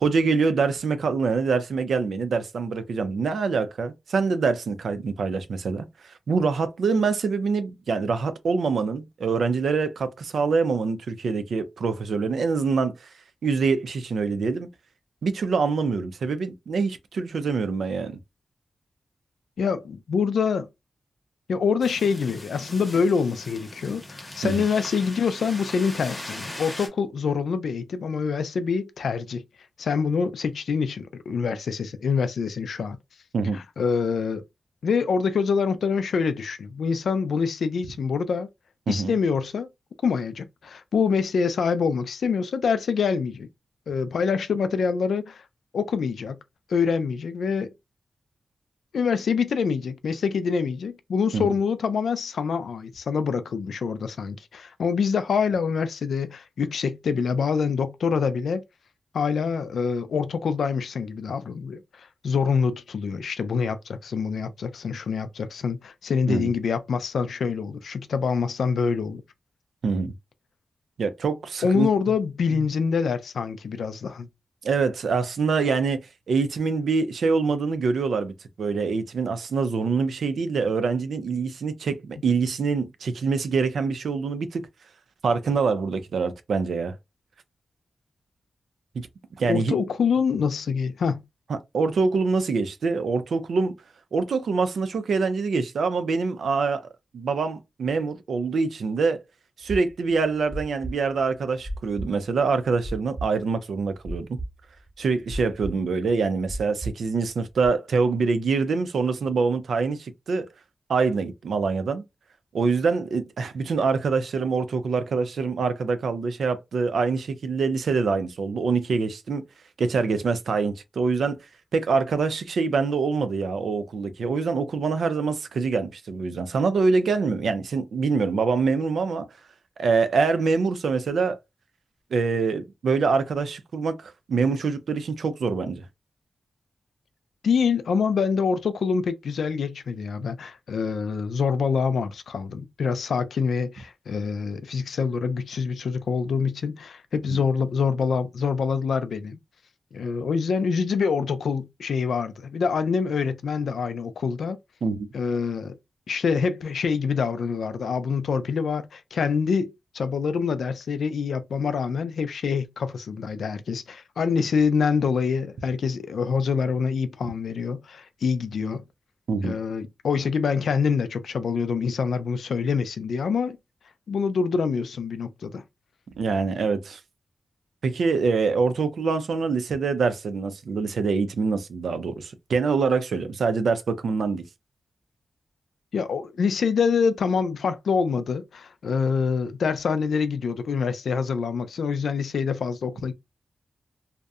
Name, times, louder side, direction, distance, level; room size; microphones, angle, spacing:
voice 1, 0.0-5.9 6.3-12.9 13.4-14.7 15.2-18.2 24.4-24.6 33.3-33.6 38.9-39.1 51.3-51.5 66.3-66.5 69.8-70.1 71.0-71.9 72.5-72.6 74.6-84.6 85.2-87.0 89.4-89.8 91.5-93.8 94.1-96.9 97.1-99.2 99.6-104.4 105.0-110.5 110.9-112.0 112.5-119.4 119.8-121.4 121.7-129.3 129.8-131.4 132.1-135.9 147.3-147.4 154.8-155.1 169.3-169.5 176.2-177.0 177.8-184.4, right 4 dB, 80° right, 0.4 m, -25 dB
voice 2, 19.6-20.7 21.5-29.4 29.8-33.0 33.5-34.4 34.8-38.5 38.9-39.7 40.0-43.5 43.9-45.4 45.7-46.4 46.7-47.7 48.9-58.6 59.1-69.2 71.6-74.3 89.5-91.2 137.4-149.4 149.9-154.6 155.1-155.8 156.1-168.8 169.4-173.6 174.1-175.6 185.9-193.1, left 5 dB, 85° left, 0.3 m, -25 dB
sound 1, 21.8-26.9, left 1 dB, 20° left, 0.7 m, -39 dB
sound 2, 99.6-107.7, right 1 dB, 10° right, 0.3 m, -35 dB
2.6 x 2.1 x 2.3 m
wide cardioid pair, 160°, 0 cm